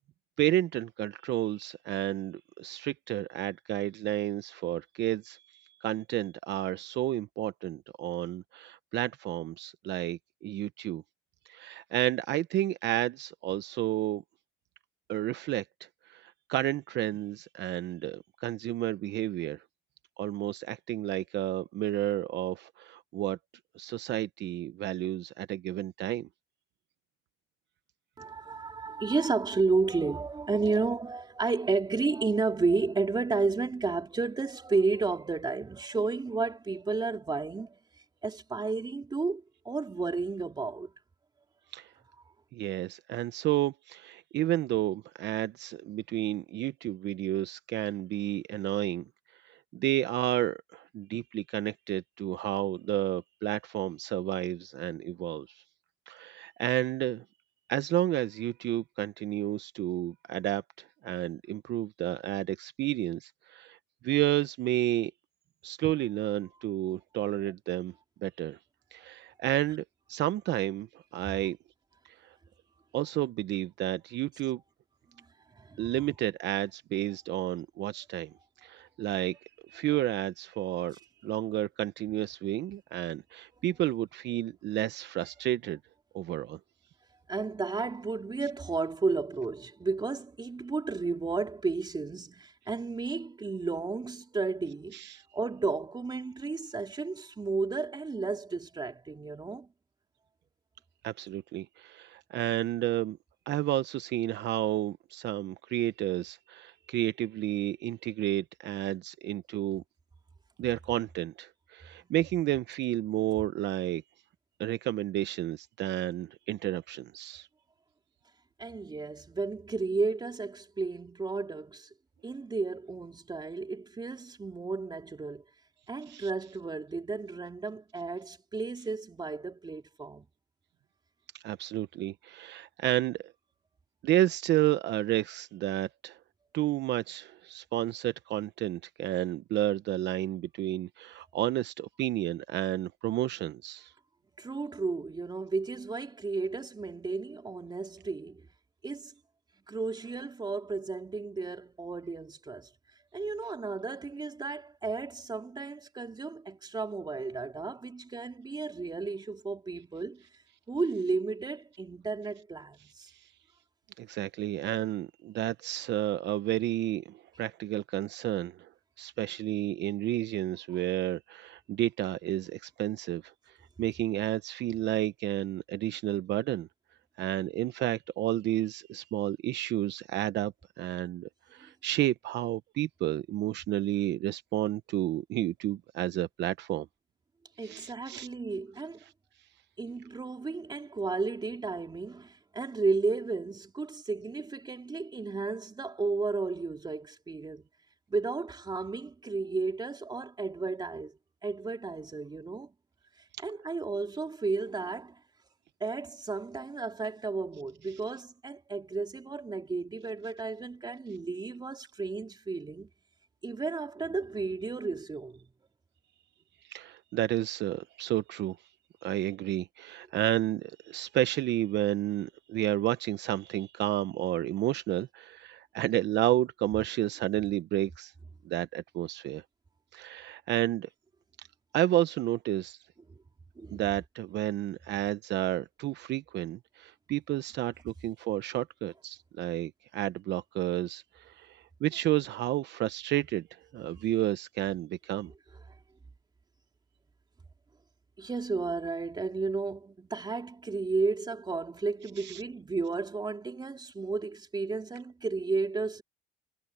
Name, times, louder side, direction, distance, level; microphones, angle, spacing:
voice 1, 0.4-11.0 11.5-14.2 15.1-15.6 16.1-19.6 20.2-23.4 23.7-26.3 41.7-41.9 42.5-49.0 49.5-55.6 56.1-57.2 57.7-63.8 64.0-65.1 65.6-67.9 68.2-68.6 68.9-70.9 71.1-71.6 72.9-74.6 75.8-78.3 78.6-81.0 81.2-85.8 86.1-86.6 94.9-95.2 101.0-103.2 103.5-109.8 110.6-114.0 114.6-117.5 126.1-126.3 131.3-133.3 134.0-136.2 136.5-143.9 163.1-163.3 164.0-168.7 169.0-173.3 173.8-176.7 177.2-186.9 187.6-188.3 216.7-218.6 219.0-228.1 228.4-229.4 229.9-230.9 231.7-232.8 233.7-243.5 243.7-245.3 252.2-252.4, right 14 dB, 65° right, 0.9 m, -31 dB
voice 2, 28.2-37.8 38.2-40.9 75.1-75.3 75.6-75.9 87.3-95.0 95.3-99.7 118.6-121.9 122.2-125.4 125.9-130.2 144.4-148.4 148.8-149.1 149.7-152.7 153.1-160.2 160.7-163.1 187.6-189.0 189.8-197.6 198.1-202.7 203.4-205.2 205.8-212.9 213.4-215.5 233.6-233.8 248.2-256.0, right 4 dB, 20° right, 3.2 m, -32 dB
cardioid pair, 110°, 19 cm